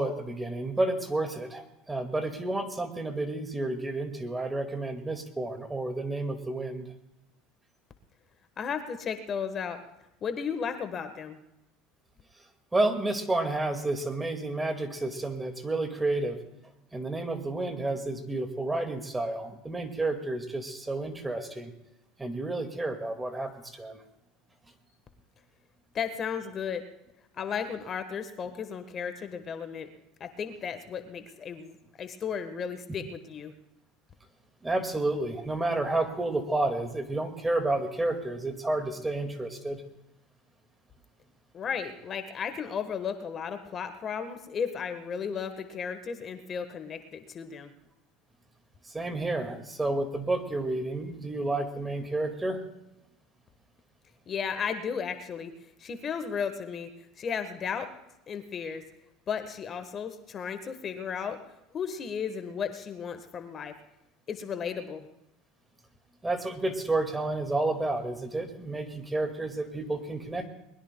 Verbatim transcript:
at the beginning, but it's worth it. Uh, but if you want something a bit easier to get into, I'd recommend Mistborn or The Name of the Wind. I'll have to check those out. What do you like about them? Well, Mistborn has this amazing magic system that's really creative, and The Name of the Wind has this beautiful writing style. The main character is just so interesting, and you really care about what happens to him. That sounds good. I like when authors focus on character development. I think that's what makes a, a story really stick with you. Absolutely. No matter how cool the plot is, if you don't care about the characters, it's hard to stay interested. Right. Like, I can overlook a lot of plot problems if I really love the characters and feel connected to them. Same here. So with the book you're reading, do you like the main character? Yeah, I do actually. She feels real to me. She has doubts and fears, but she also trying to figure out who she is and what she wants from life. It's relatable. That's what good storytelling is all about, isn't it? Making characters that people can connect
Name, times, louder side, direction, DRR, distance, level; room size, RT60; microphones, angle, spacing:
voice 1, 0.0-6.9 12.7-16.4 16.9-21.7 22.2-24.0 34.6-39.8 48.8-52.6 66.2-70.5, right 2 dB, 10° right, 6 dB, 1.9 m, -30 dB
voice 2, 8.6-9.8 10.2-11.4 25.9-26.8 27.4-29.9 30.2-33.5 41.5-47.7 54.3-55.5 55.8-56.9 57.2-57.9 58.3-58.8 59.3-61.4 61.7-63.7 64.3-65.1, left 7 dB, 35° left, 8 dB, 1.2 m, -34 dB
21.5 x 20.5 x 2.2 m, 0.89 s
supercardioid pair, 110°, 0 cm